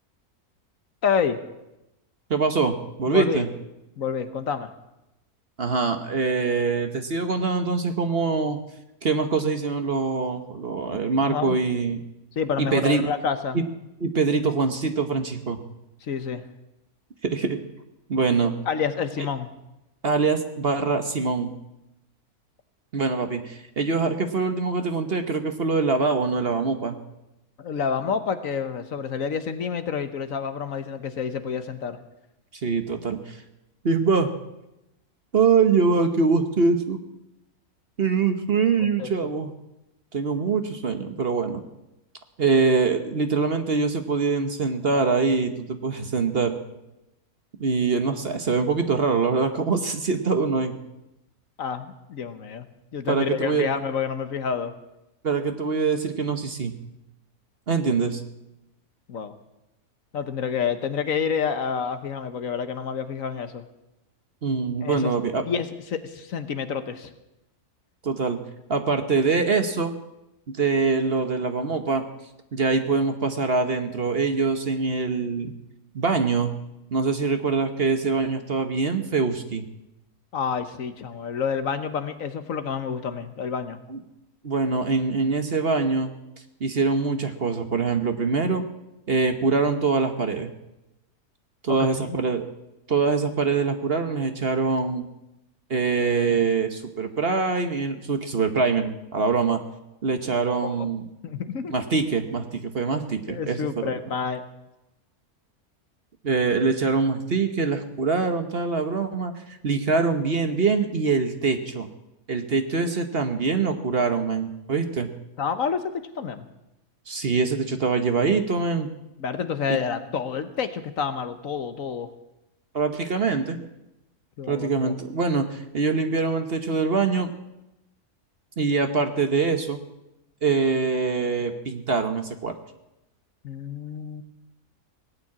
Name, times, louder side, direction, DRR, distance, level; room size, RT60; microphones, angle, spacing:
voice 1, 1.0-1.4 3.1-3.5 4.0-4.7 11.2-11.6 12.4-13.6 16.0-16.5 18.7-19.5 27.6-32.0 39.0-39.3 51.6-52.7 52.9-54.7 59.1-59.3 60.1-63.6 64.8-65.1 65.5-67.1 80.3-83.8 91.7-92.2 100.6-100.9 101.2-101.7 103.3-104.4 115.4-116.4 119.2-122.1 124.4-124.9 133.4-134.2, left 6 dB, 60° left, 10 dB, 1.3 m, -28 dB
voice 2, 2.3-3.5 5.6-8.6 9.0-12.0 12.6-13.1 13.5-13.6 14.0-15.6 17.2-17.6 18.1-18.5 20.0-21.5 22.9-27.0 32.6-33.4 33.8-34.3 35.3-37.0 38.0-39.5 40.1-41.6 42.4-46.6 47.6-50.7 53.1-53.7 55.2-56.7 57.7-58.2 64.4-65.4 68.0-68.4 68.7-69.9 70.5-72.0 72.5-75.5 75.9-76.5 76.9-79.6 83.9-84.0 84.4-86.1 86.6-88.6 89.1-90.5 91.6-92.4 92.9-95.1 95.7-99.6 100.0-101.0 101.7-103.9 106.2-111.9 112.3-115.1 117.1-118.9 122.7-123.6 124.5-127.3 128.6-129.8 130.4-132.6, right 4 dB, 45° right, 8 dB, 1.1 m, -24 dB
18.0 x 9.2 x 8.6 m, 0.92 s
omnidirectional pair, 1.6 m